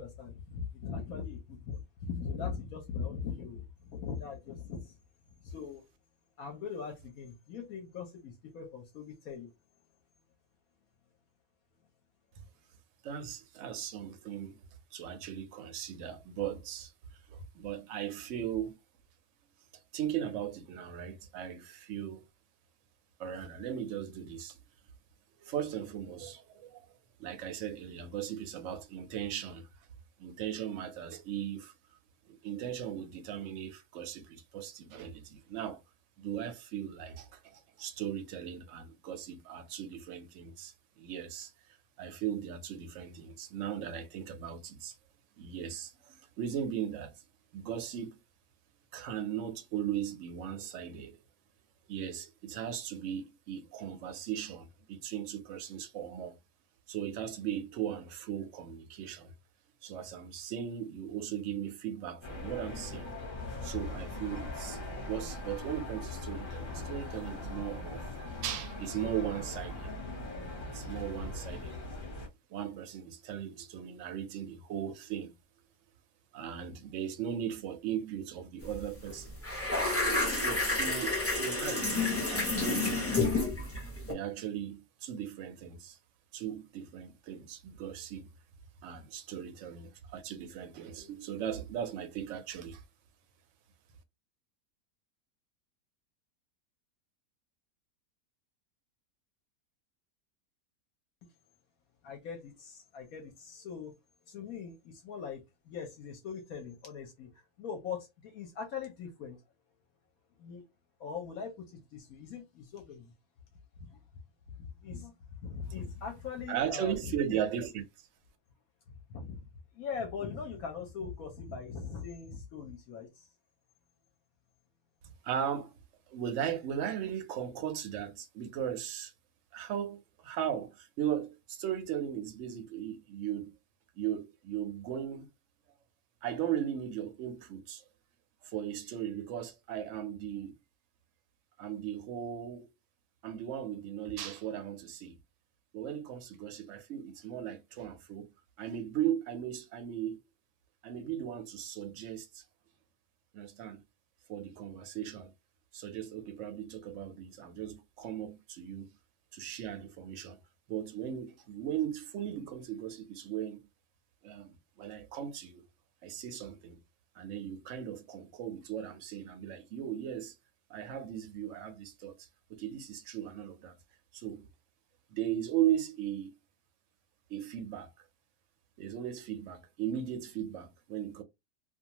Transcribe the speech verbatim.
understand? It's actually a good one. So that is just my own view. That's just it. So I'm going to ask again. Do you think gossip is different from storytelling? That's that's something to actually consider. But but I feel thinking about it now, right? I feel or rather, let me just do this. First and foremost, like I said earlier, gossip is about intention. Intention matters. If intention will determine if gossip is positive or negative. Now, do I feel like storytelling and gossip are two different things? Yes, I feel they are two different things. Now that I think about it, yes. Reason being that gossip cannot always be one sided. Yes, it has to be a conversation between two persons or more. So it has to be a to and fro communication. So as I'm saying, you also give me feedback from what I'm saying. So I feel it's what's but when it comes to storytelling, storytelling is more of it's more one sided. It's more one sided. One person is telling the story, narrating the whole thing, and there is no need for input of the other person. So, they're actually two different things. Two different things. Gossip and storytelling are two different things. So that's that's my take actually. I get it. I get it. So to me, it's more like yes, it's a storytelling. Honestly, no, but the- it's actually different. Ye- Or will I put it this way? Is it? It's open. It's it's actually I actually um feel they are different. yeah, but you know you can also gossip by saying stories, right? Um, would I will I really concur to that? Because how how because storytelling is basically you you you're going. I don't really need your input for a story because I am the I'm the whole I'm the one with the knowledge of what I want to say. But when it comes to gossip, I feel it's more like to and fro. I may bring I may I may I may be the one to suggest, you understand, for the conversation. Suggest, okay, probably talk about this. I'll just come up to you to share the information. But when when it fully becomes a gossip is when um, when I come to you, I say something, and then you kind of concur with what I'm saying and be like, yo, yes, I have this view, I have this thought. Okay, this is true, and all of that. So there is always a a feedback. There's always feedback, immediate feedback when it comes.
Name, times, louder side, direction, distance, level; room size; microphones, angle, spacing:
voice 1, 0.0-4.9 5.4-5.8 6.4-9.5 102.0-104.0 104.3-109.4 110.4-110.6 111.0-113.1 113.8-114.0 114.5-115.1 115.4-117.4 119.1-119.5 119.7-123.3, left 6 dB, 70° left, 1.0 m, -41 dB
voice 2, 13.0-14.6 14.9-18.8 19.9-22.3 23.2-24.6 25.4-26.9 27.2-29.7 30.2-31.7 32.3-35.8 36.2-45.0 45.4-47.2 47.5-48.2 48.9-51.2 51.9-56.3 56.9-59.3 59.8-63.1 63.6-69.9 70.6-71.7 72.5-75.3 76.3-79.4 80.3-83.1 83.7-86.0 86.3-88.3 88.8-92.8 116.5-118.1 125.2-125.7 126.1-129.1 129.5-133.5 133.9-135.3 136.2-137.8 138.4-140.5 141.6-142.7 143.2-145.2 145.7-148.3 148.6-150.2 150.8-152.4 153.3-153.8 154.3-155.3 155.7-158.9 159.3-160.4 160.7-163.7 164.2-165.6 166.0-166.8 167.1-170.4 170.7-173.8 174.1-174.5 175.1-176.3 177.3-177.9 178.8-181.2, right 10 dB, 65° right, 0.8 m, -37 dB
sound 1, 62.2-72.3, left 2 dB, 40° left, 0.9 m, -40 dB
sound 2, 78.6-78.8 79.1-84.1, left 2 dB, 15° left, 0.4 m, -30 dB
2.6 x 2.3 x 2.8 m
omnidirectional pair, 1.8 m